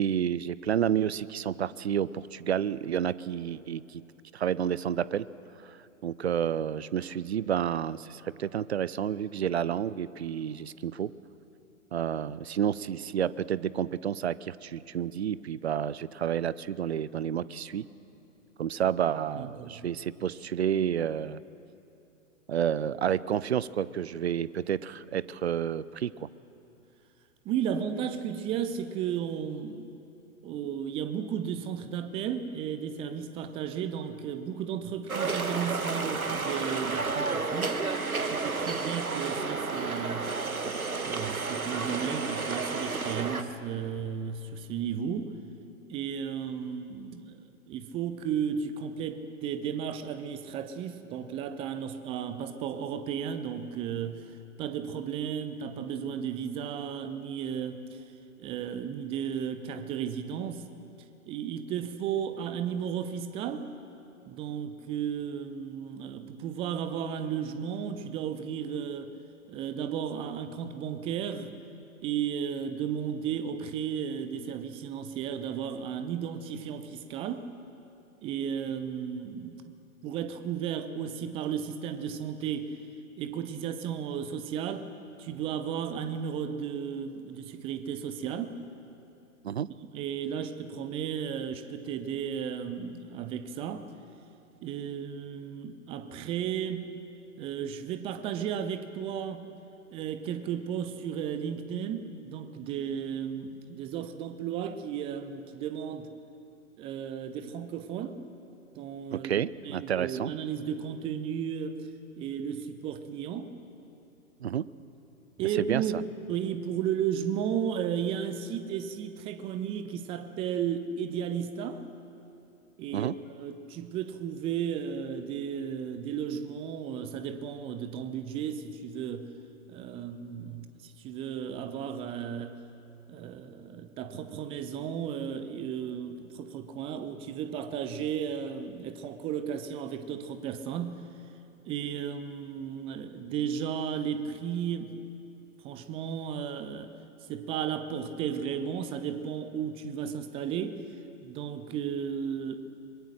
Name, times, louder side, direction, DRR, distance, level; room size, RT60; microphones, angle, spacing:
voice 1, 0.0-4.0 4.3-5.3 5.6-5.8 6.0-11.1 11.9-17.9 18.6-21.4 22.5-26.1 89.4-89.7 109.1-110.3 114.4-114.7 115.6-115.8 122.9-123.2, right 9 dB, 50° right, 19 dB, 0.7 m, -30 dB
voice 2, 19.4-19.8 27.4-29.9 30.4-37.8 38.2-40.3 41.1-45.3 45.9-47.4 47.7-58.0 58.4-60.7 61.2-63.7 64.3-69.1 69.5-71.5 72.0-77.5 78.2-79.7 80.0-82.8 83.2-84.9 85.2-88.6 89.5-93.9 94.6-97.0 97.4-99.5 99.9-106.1 106.8-108.2 108.7-111.9 112.2-113.5 115.4-121.8 122.8-129.3 129.7-132.6 133.1-141.0 141.7-144.9 145.6-146.9 147.3-150.8 151.2-152.6, right 8 dB, 15° right, 10 dB, 0.7 m, -34 dB
sound 1, 35.1-43.4, right 3 dB, 80° right, 1.4 m, -31 dB
25.5 x 22.0 x 6.5 m, 2.8 s
figure-of-eight pair, 115°, 42 cm